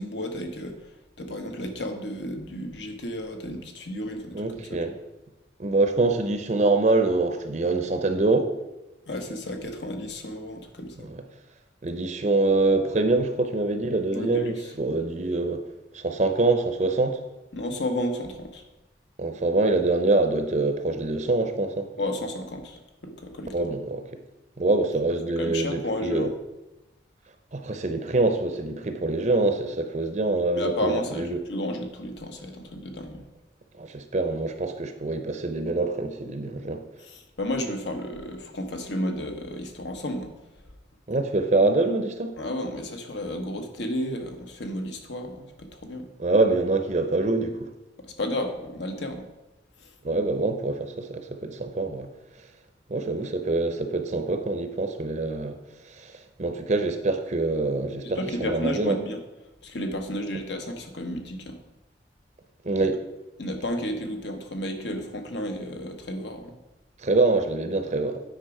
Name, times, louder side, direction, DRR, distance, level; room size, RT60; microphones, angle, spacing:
voice 1, 0.0-4.8 9.1-11.1 14.1-14.5 17.5-18.6 22.0-23.5 25.4-26.3 30.6-33.2 37.0-40.3 42.4-46.1 48.0-49.3 49.8-49.9 58.0-59.2 59.6-61.6 63.4-66.6, left 1 dB, 70° left, 5 dB, 1.1 m, -32 dB
voice 2, 4.3-5.0 5.6-8.5 11.0-11.2 11.8-15.6 15.9-17.2 19.2-21.9 23.5-24.0 24.6-26.3 27.5-31.4 33.8-36.8 41.1-42.3 46.2-47.7 50.0-52.1 52.9-55.5 56.0-56.1 56.4-59.0 62.6-63.0 67.0-68.2, right 2 dB, 40° right, 7 dB, 0.6 m, -25 dB
9.1 x 5.1 x 4.8 m, 1.0 s
head